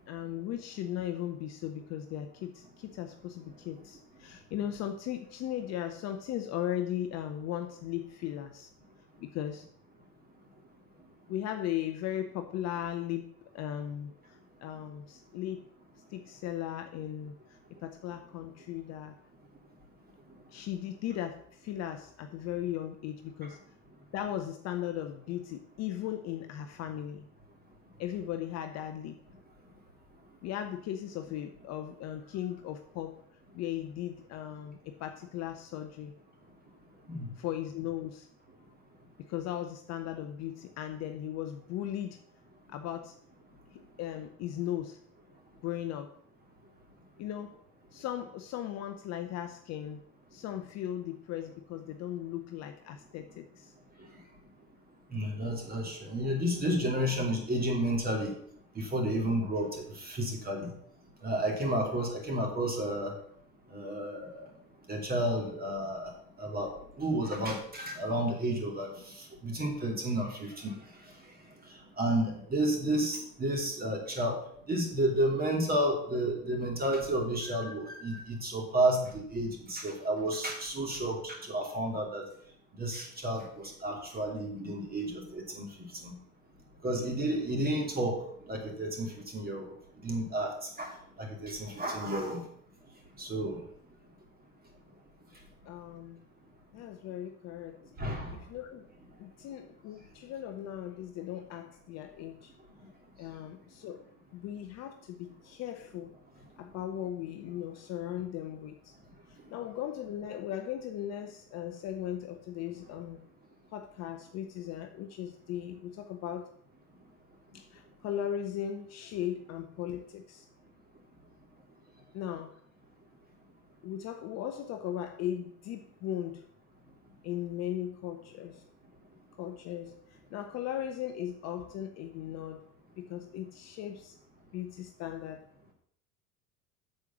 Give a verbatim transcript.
and which should not even be so because they are kids. Kids are supposed to be kids. You know, some teen teenagers, some teens already um, want lip fillers because we have a very popular lip um, um, s- lipstick seller in a particular country that she did, did her fillers at a very young age because that was the standard of beauty even in her family. Everybody had that lip. We have the cases of a of um, king of pop where he did um, a particular surgery for his nose because that was the standard of beauty, and then he was bullied about um, his nose growing up. You know, some some want lighter skin, some feel depressed because they don't look like aesthetics. Yeah, that's that's true. You know, this this generation is aging mentally before they even grow up t- physically. Uh, I came across I came across uh, uh, a child uh, about who was about around the age of like f- between thirteen and fifteen, and this this this uh, child this the, the mental the, the mentality of this child wa- it, it surpassed the age itself. I was so shocked to have found out that this child was actually within the age of thirteen fifteen, because he did he didn't talk like a thirteen fifteen year old, he didn't act like a thirteen fifteen year old. So Um, that's very correct. If you know, teen, children of nowadays they don't act their age. Um, so we have to be careful about what we you know surround them with. Now we're going to the next. We are going to the next uh, segment of today's um podcast, which is uh, which is the we talk about colorism, shade, and politics. Now we talk. We also talk about a deep wound in many cultures. Cultures. Now, colorism is often ignored because it shapes beauty standard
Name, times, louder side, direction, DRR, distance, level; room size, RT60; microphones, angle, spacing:
voice 1, 0.1-8.7 9.2-9.6 11.3-13.3 13.5-15.6 16.1-19.2 20.5-23.6 24.1-27.3 28.0-29.2 30.4-33.2 33.5-36.1 37.4-38.3 39.2-42.2 42.7-43.2 43.7-45.0 45.6-46.1 47.2-47.5 47.9-50.0 50.3-53.7 95.6-96.2 96.7-97.8 98.3-98.9 99.2-102.5 103.2-104.1 104.3-106.1 106.6-109.0 109.3-113.2 113.7-116.5 117.5-120.5 122.1-122.5 123.8-126.4 127.2-128.6 129.3-132.7 133.0-134.2 134.5-135.4, left 11 dB, 35° left, 7 dB, 0.8 m, -37 dB
voice 2, 55.1-58.4 58.7-60.7 61.2-63.1 63.7-64.5 64.9-66.1 66.4-66.7 67.0-68.9 69.2-70.8 72.0-74.4 74.7-82.3 82.8-86.1 86.8-88.2 88.5-89.7 90.0-90.9 91.2-92.4 93.2-93.6 98.0-98.4, right 1 dB, 20° right, 2 dB, 2.9 m, -31 dB
8.1 x 6.5 x 7.1 m, 0.64 s
figure-of-eight pair, 75°, 46 cm